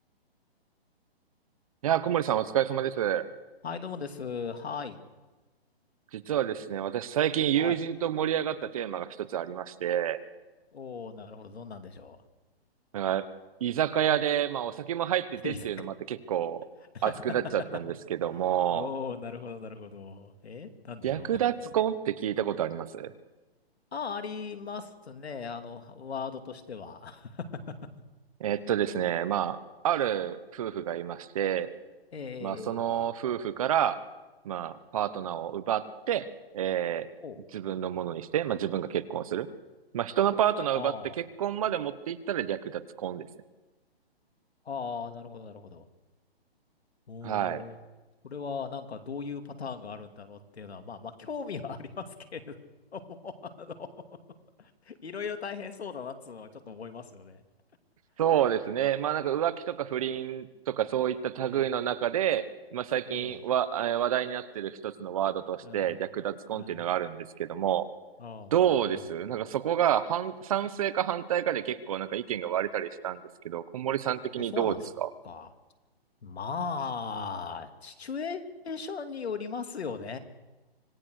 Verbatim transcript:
いやー、小森さんお疲れ様です。はい、どうもです。はい。実はですね、私最近友はい。人と盛り上がったテーマが一つありまして、おお、なるほど。どんなんでしょなんか居酒屋で、まあお酒も入ってう。てっていうのもあっ居酒て結構熱くなっちゃったんですけど屋。も、おお、なるほど、なるほど。え、なんでしょう。略奪婚って聞いたことあります？あ、ありますね。あの、ワードとしては。えっとですね、まあ、ある夫婦がいまして、まあそえの夫婦から、まあパートナーを奪って、ー、おう。えー自分のものにして、まあ自分が結婚する。まあ人のパートナーを奪って結あ婚まで持っていったら略奪婚ですね。あ、ああ、なるほど、なるほど。はい。おお、これはなんかどういうパターンがあるんだろうっていうのは、まあまあ興味はありますけれども、あの、いろいろ大変そうだなっつうのはちょっと思いますよね。そうですね。まあなんか浮気とか不倫とかそういった類の中で、まあ最近はえー話題になっている一つのワードとしてうん。略奪婚っていうのがあるんですけども、ああ、はどうですなんかそこが反、賛成か反対かで結構なんか意見が割れたりしたんですけど、小森さん的あ、にそうなんですどうですか？か。まあ、シチュエーションによりますよね。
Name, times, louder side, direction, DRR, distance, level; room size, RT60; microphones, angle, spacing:
voice 1, 1.8-3.3 6.1-10.2 12.9-13.3 13.6-16.7 17.0-18.9 21.0-23.1 28.4-29.6 29.8-31.7 32.4-34.0 34.4-36.3 36.5-37.1 37.5-39.5 39.9-40.9 41.4-43.3 47.2-47.6 58.2-62.5 62.7-67.9 68.5-73.2 73.4-75.1, right 10 dB, 35° right, 14 dB, 1.0 m, -29 dB
voice 2, 3.6-5.0 7.5-7.8 10.7-12.2 15.4-15.7 16.9-17.1 18.7-21.4 23.9-27.4 32.1-33.1 37.2-37.4 40.7-41.2 44.6-45.8 47.1-47.8 48.2-52.5 52.9-53.3 53.6-53.9 54.6-57.4 61.4-61.7 63.1-63.4 65.6-66.0 66.5-66.9 68.2-68.5 68.8-69.1 74.4-74.9 75.2-75.5 76.2-80.2, left 5 dB, 90° left, 8 dB, 2.8 m, -38 dB
25.5 x 19.0 x 6.5 m, 1.1 s
hypercardioid pair, 165°, 31 cm